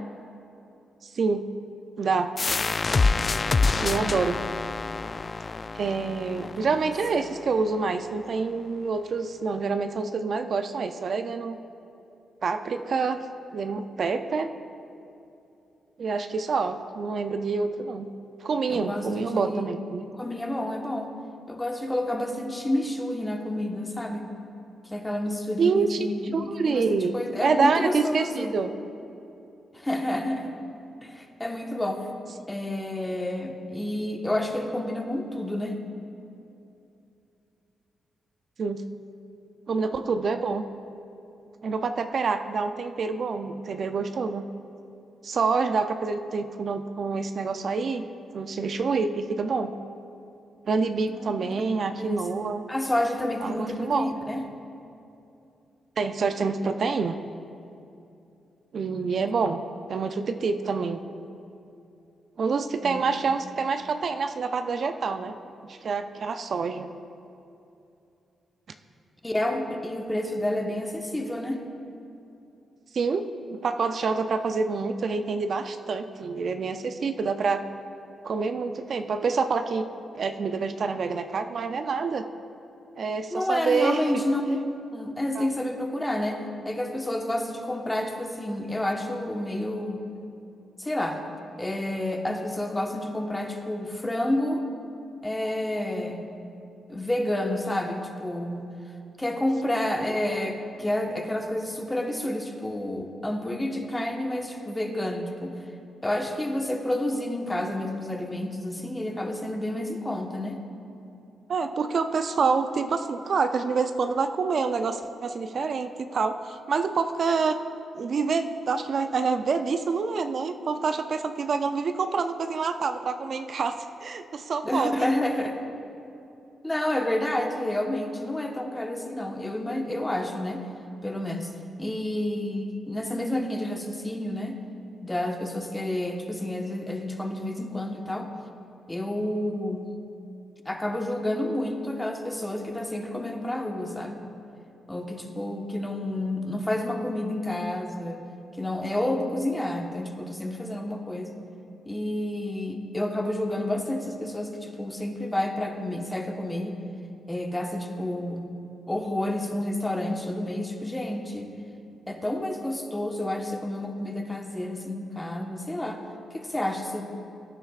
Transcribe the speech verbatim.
Sim, dá. Eu adoro. É, geralmente é esses que eu uso mais. Não tem outros, não. Geralmente são os que eu mais gosto, são esses. Orégano, páprica, lemon pepper. E acho que só. Não lembro de outro, não. Cominho. Cominho eu boto também. Cominho é bom, é bom. Eu gosto de colocar bastante chimichurri na comida, sabe? Que é aquela misturinha assim. Chimichurri. É verdade, eu tinha esquecido. É muito bom. É, e eu acho que ele combina com tudo, né? Sim. Combina com tudo, é bom. É bom pra temperar, que dá um tempero bom, um tempero gostoso. Só dá pra fazer com esse negócio aí, com o chimichurri, e fica bom. Grande bico também, a quinoa. A soja também tem muita proteína, né? Tem, soja tem muita proteína. E é bom. É muito nutritivo também. Um dos que tem mais, tem uns que tem mais proteína, assim, da parte vegetal, né? Acho que é, que é a soja. E, é um, e o preço dela é bem acessível, né? Sim, o pacote já dá pra fazer muito, ele rende bastante. Ele é bem acessível, dá pra comer muito tempo. A pessoa fala que é comida vegetariana vegana é caro, mas não é nada. É só não saber. É, realmente não. É, você tem que saber procurar, né? É que as pessoas gostam de comprar, tipo assim, eu acho meio. Sei lá. É, as pessoas gostam de comprar, tipo, frango é, vegano, sabe? Tipo, quer comprar. É, quer aquelas coisas super absurdas, tipo, hambúrguer de carne, mas, tipo, vegano. Tipo, eu acho que você produzindo em casa mesmo os alimentos, assim, ele acaba sendo bem mais em conta, né? É, porque o pessoal, tipo assim, claro que a gente de vez em quando vai comer um negócio assim diferente e tal, mas o povo quer viver, acho que vai, vai viver disso, não é, né? O povo tá achando, pensando que vegano vive comprando coisa enlatada pra comer em casa, só pode. Não, é verdade, realmente, não é tão caro assim, não. Eu, ima- eu acho, né? Pelo menos. E nessa mesma linha de raciocínio, né? Das pessoas querem, tipo assim, às vezes a gente come de vez em quando e tal, eu acabo julgando muito aquelas pessoas que tá sempre comendo pra rua, sabe? Ou que, tipo, que não, não faz uma comida em casa, que não... É ou cozinhar, então, tipo, eu tô sempre fazendo alguma coisa. E eu acabo julgando bastante essas pessoas que, tipo, sempre vai pra comer, sai pra comer, é, gasta, tipo, horrores com um restaurante todo mês. Tipo, gente, é tão mais gostoso, eu acho, você comer uma comida caseira, assim, em casa, sei lá. O que que você acha? Você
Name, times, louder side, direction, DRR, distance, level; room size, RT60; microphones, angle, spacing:
voice 1, 1.0-1.4 2.0-2.3 3.8-4.4 5.8-11.6 12.4-13.2 13.5-14.5 16.0-18.1 18.4-20.0 25.6-26.0 26.3-27.1 27.4-28.7 38.6-38.8 39.7-40.6 41.6-44.4 45.2-48.0 48.3-49.7 50.7-52.6 53.4-54.1 56.0-57.2 58.7-59.6 59.9-61.0 62.4-65.3 65.7-66.9 72.9-77.6 78.2-79.9 80.1-82.3 83.0-84.0 85.4-85.5 111.5-117.6 118.0-123.7 124.0-125.1, right 4 dB, 60° right, 8 dB, 0.5 m, -27 dB
sound 1, 2.4-7.8, left 4 dB, 40° left, 0.3 m, -27 dB
voice 2, 6.4-6.9 18.6-19.6 20.1-21.2 21.5-24.3 24.9-28.6 29.7-30.6 31.0-32.1 32.5-35.8 51.1-51.5 51.9-52.2 52.7-54.4 59.1-59.3 62.8-63.0 69.2-71.7 83.3-90.0 90.8-91.2 91.6-94.7 95.2-96.2 96.9-98.7 99.2-105.6 106.0-110.6 124.6-125.6 126.6-130.7 131.0-131.5 131.8-134.6 135.0-138.3 138.9-139.9 140.6-144.2 144.9-148.2 148.5-151.3 151.8-156.8 157.3-158.5 158.9-161.5 162.1-166.0 166.3-167.0, left 1 dB, 15° left, 3 dB, 1.2 m, -30 dB
16.5 x 9.8 x 2.4 m, 2.7 s
supercardioid pair, 55°, 0 cm